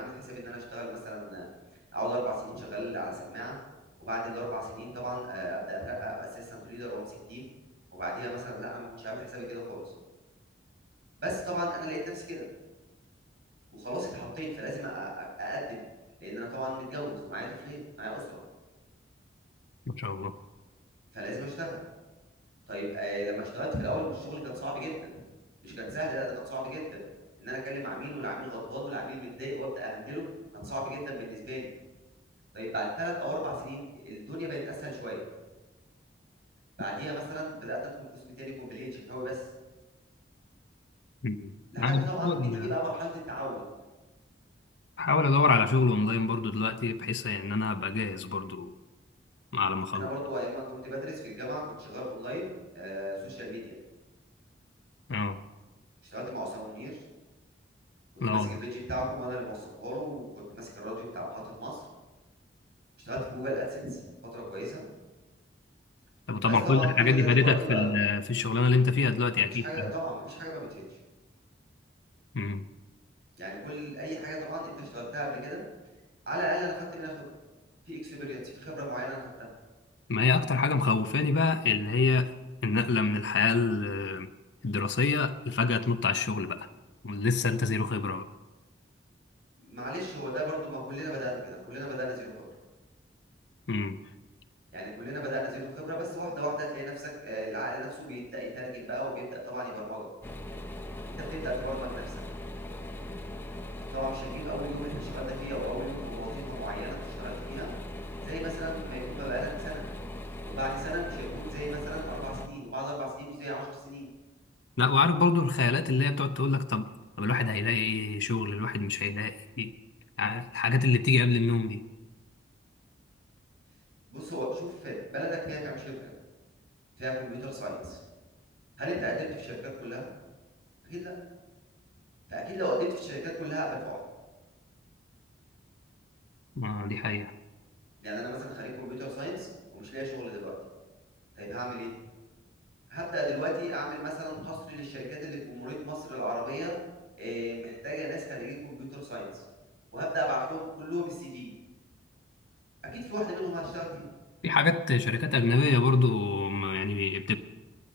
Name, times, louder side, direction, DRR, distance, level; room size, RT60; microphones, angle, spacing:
voice 1, 0.0-1.5 1.9-3.6 4.0-7.5 7.9-9.8 11.2-12.4 13.7-15.8 16.2-18.4 21.1-21.8 22.7-25.0 25.6-27.0 27.4-30.2 30.5-31.7 32.5-35.2 36.8-37.8 38.2-39.4 41.7-43.6 49.9-53.7 56.0-57.0 58.1-61.9 63.0-64.0 64.3-64.8 66.5-67.9 69.4-71.0 73.4-75.6 76.3-77.2 77.9-79.5 89.7-92.4 94.7-100.1 101.3-102.1 103.9-107.7 108.2-109.8 110.4-114.1 124.1-126.1 127.0-128.0 128.8-130.1 130.8-131.1 132.3-134.0 138.0-140.5 141.4-141.9 142.9-146.7 147.2-149.4 149.9-151.5 152.8-154.1, equal, 60° right, -1 dB, 6.4 m, -36 dB
voice 2, 19.9-20.3 41.2-41.5 41.8-42.7 45.0-48.7 49.5-50.1 55.1-55.4 58.2-58.5 66.3-69.6 72.3-72.6 80.1-82.3 82.6-84.3 84.6-86.7 87.0-88.3 93.7-94.0 114.8-116.9 117.2-119.7 120.2-121.8 136.6-137.3 154.4-157.4, left 4 dB, 75° left, 9 dB, 0.8 m, -26 dB
sound 1, 100.2-112.5, left 1 dB, 10° left, 0.8 m, -40 dB
19.0 x 11.0 x 5.4 m, 1.2 s
head